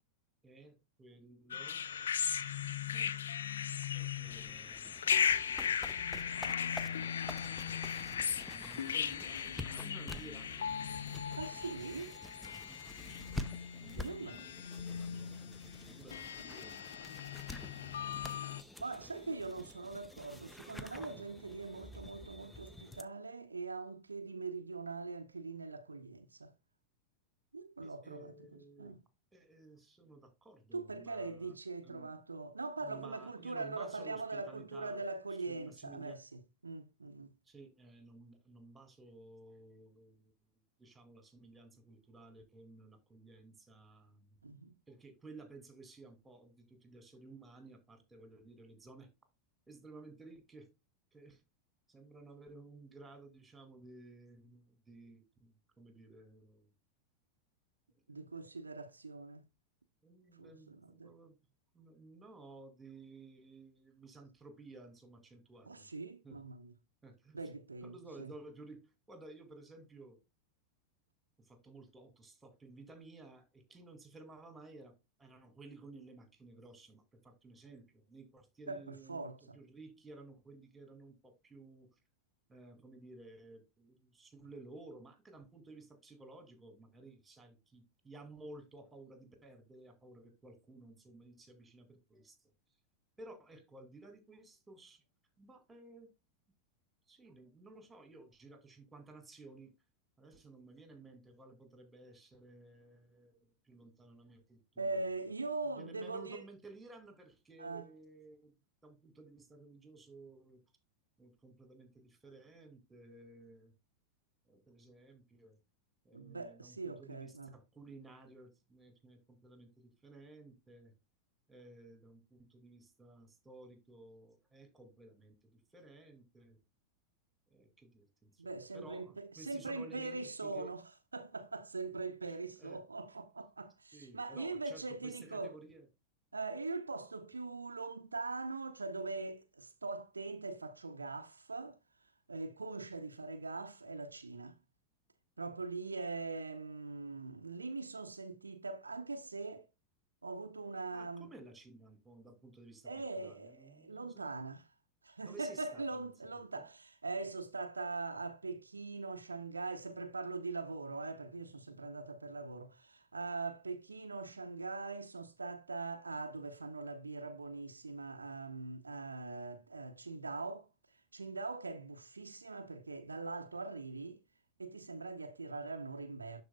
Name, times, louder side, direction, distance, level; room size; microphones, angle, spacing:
voice 1, 0.4-1.9 2.9-3.2 3.9-4.9 6.4-10.6 13.8-17.2 17.7-18.2 18.5-18.6 21.1-21.2 27.8-28.9 29.3-31.5 31.8-32.1 32.8-35.1 35.5-36.2 37.4-40.3 40.8-44.4 44.9-49.1 49.7-50.7 51.1-51.4 51.9-56.7 57.9-58.0 60.0-61.4 61.7-65.9 66.2-66.4 67.0-67.4 67.8-70.2 71.4-74.9 75.2-81.9 82.5-92.4 93.2-95.0 95.4-96.1 97.1-99.7 100.2-103.4 103.6-104.9 105.7-108.5 108.8-110.6 111.2-113.7 114.5-115.6 116.0-120.9 121.5-126.6 127.5-130.7 132.6-132.8 133.9-135.9 150.9-154.5 155.2-156.1 156.5-156.7, right 2 dB, 10° right, 2.1 m, -55 dB
sound 1, 1.5-18.6, left 8 dB, 65° left, 0.4 m, -37 dB
Book Turning, 4.2-23.0, left 1 dB, 5° left, 0.6 m, -49 dB
voice 2, 11.4-12.2 14.0-14.4 18.8-26.5 27.5-29.0 30.7-37.3 44.4-44.8 58.1-59.4 60.4-61.1 65.7-66.7 67.3-67.9 68.2-68.3 78.7-79.6 104.8-106.5 107.6-107.8 116.1-117.6 128.4-130.8 131.1-135.5 136.3-141.8 142.3-144.6 145.4-149.7 150.2-151.3 152.8-154.6 155.0-170.7 171.1-174.2 174.6-176.4, right 3 dB, 80° right, 0.6 m, -42 dB
12.0 x 4.3 x 2.2 m
figure-of-eight pair, 90°, 0 cm